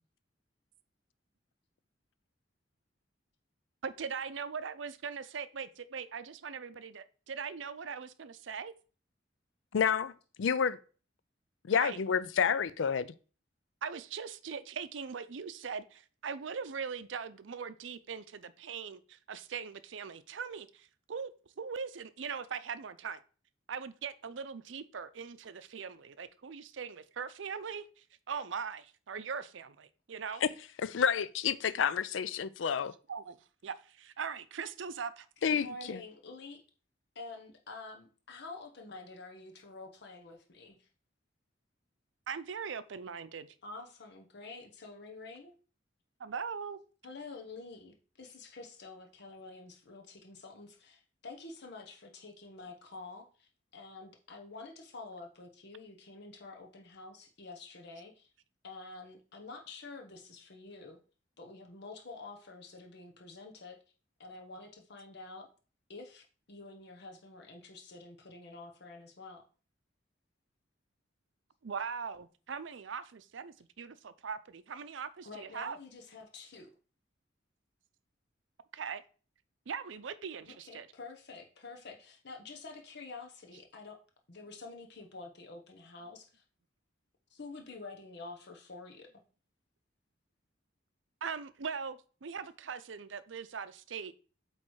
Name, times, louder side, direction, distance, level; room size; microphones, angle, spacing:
voice 1, 3.8-8.7 11.8-12.0 13.8-21.3 21.6-23.2 23.7-30.4 33.1-35.3 42.3-43.5 46.2-46.8 71.6-75.8 78.7-79.0 79.7-80.9 91.2-94.1, right 6 dB, 75° right, 0.5 m, -40 dB
voice 2, 9.7-10.1 10.4-10.8 11.6-13.1 30.4-30.5 30.8-32.9 35.4-36.0, left 7 dB, 80° left, 0.4 m, -29 dB
voice 3, 35.4-36.6 37.1-40.9 43.6-45.5 47.0-58.3 58.6-61.0 61.4-63.8 64.2-65.5 65.9-69.4 75.2-76.7 80.4-84.0 84.3-86.4 87.3-89.1, left 3 dB, 60° left, 1.0 m, -48 dB
8.5 x 3.2 x 4.7 m
head